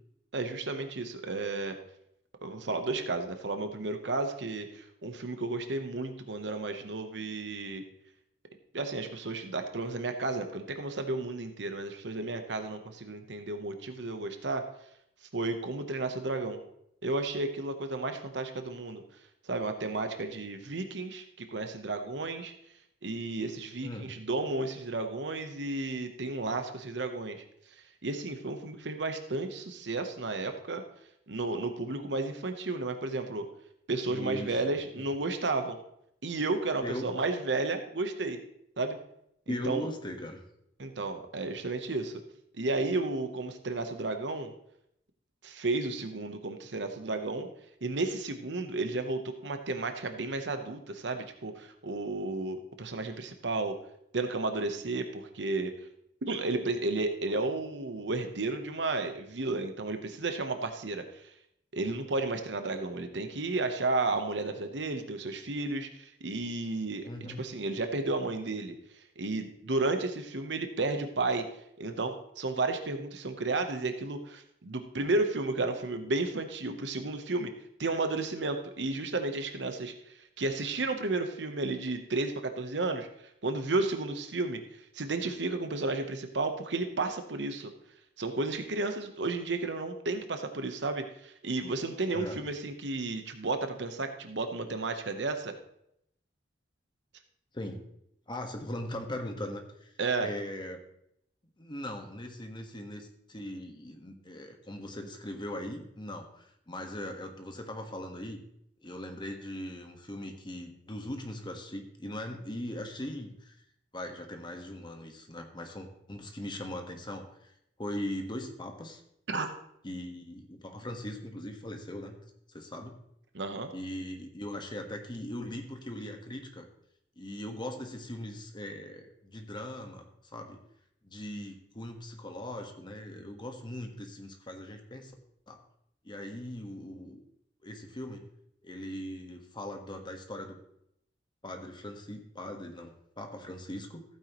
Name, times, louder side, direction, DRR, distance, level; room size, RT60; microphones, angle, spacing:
voice 1, 0.3-1.8 2.4-7.8 8.7-14.6 15.3-16.6 17.0-19.0 19.4-22.5 23.0-27.4 27.7-30.8 31.3-33.5 33.9-35.8 36.2-38.4 38.8-39.0 39.5-39.9 40.8-42.2 42.5-44.5 45.4-47.5 47.8-53.8 54.1-55.7 56.3-61.3 61.7-67.1 67.4-71.4 71.8-77.5 77.8-83.1 83.4-87.7 88.2-95.5 100.0-100.3 119.3-119.5 123.3-123.7, right 3 dB, 70° right, 7 dB, 1.0 m, -33 dB
voice 2, 23.8-24.1 34.1-35.1 36.8-37.1 39.5-40.4 67.0-67.4 92.1-92.4 97.5-97.8 98.3-99.9 100.2-100.8 101.6-108.4 108.8-113.6 113.9-117.5 117.8-119.0 119.8-122.2 122.5-123.0 123.7-126.7 127.2-130.6 131.0-135.1 135.5-135.6 136.0-137.2 137.6-138.2 138.6-140.6 141.4-144.0, left 1 dB, 25° left, 5 dB, 1.4 m, -40 dB
15.0 x 9.3 x 3.1 m, 0.74 s
head